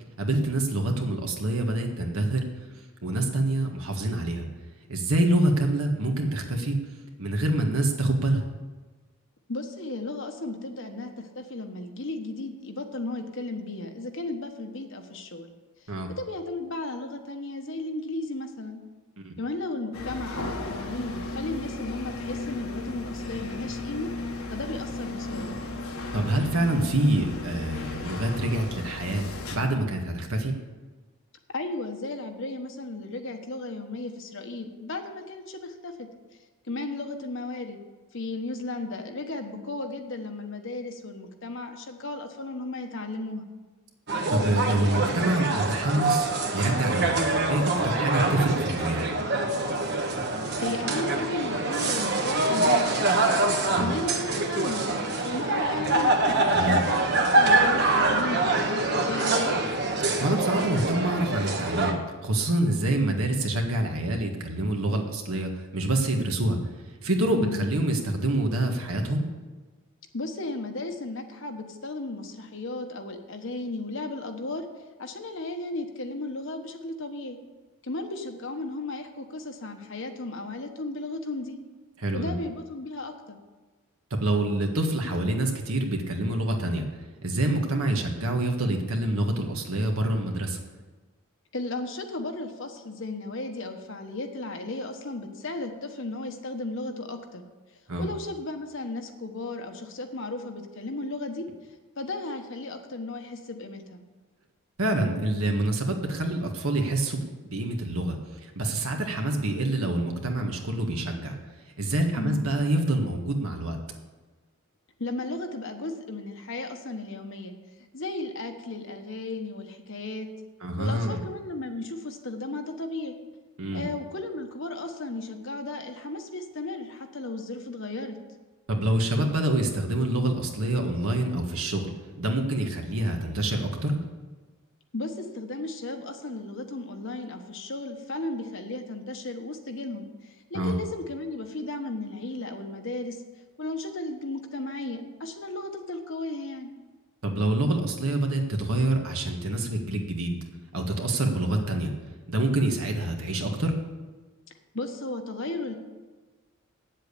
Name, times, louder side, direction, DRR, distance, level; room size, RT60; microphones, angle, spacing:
voice 1, 0.2-2.4 3.0-4.5 4.9-6.8 7.2-8.4 15.9-16.1 19.2-19.4 26.1-29.2 29.5-30.5 44.3-46.3 46.5-49.1 53.7-53.9 56.5-56.8 60.2-62.0 62.2-66.6 67.0-69.2 82.0-82.3 84.1-86.8 87.2-90.6 97.9-98.1 104.8-107.2 107.5-108.2 108.4-111.3 111.8-113.8 120.6-121.2 123.6-123.8 128.7-131.9 132.2-134.0 140.5-140.7 147.2-150.3 150.7-151.9 152.3-153.7, right 1 dB, 80° right, 3 dB, 1.7 m, -26 dB
voice 2, 9.5-15.5 16.2-18.8 19.4-24.1 24.5-25.6 31.5-36.1 36.7-37.8 38.1-43.4 50.6-53.3 53.7-56.1 56.6-59.6 67.4-67.6 70.1-74.6 75.0-77.4 77.8-81.6 82.1-83.4 91.5-97.4 98.0-101.4 102.0-104.0 112.2-112.5 115.0-117.5 117.9-120.3 120.8-123.1 123.7-128.2 134.9-143.2 143.6-146.7 154.7-155.7, left 2 dB, 60° left, 5 dB, 1.2 m, -35 dB
sound 1, 19.9-29.6, left 2 dB, 75° left, 1.4 m, -35 dB
sound 2, 44.1-61.9, right 2 dB, 50° right, 1.3 m, -25 dB
8.9 x 7.6 x 8.4 m, 1.3 s
head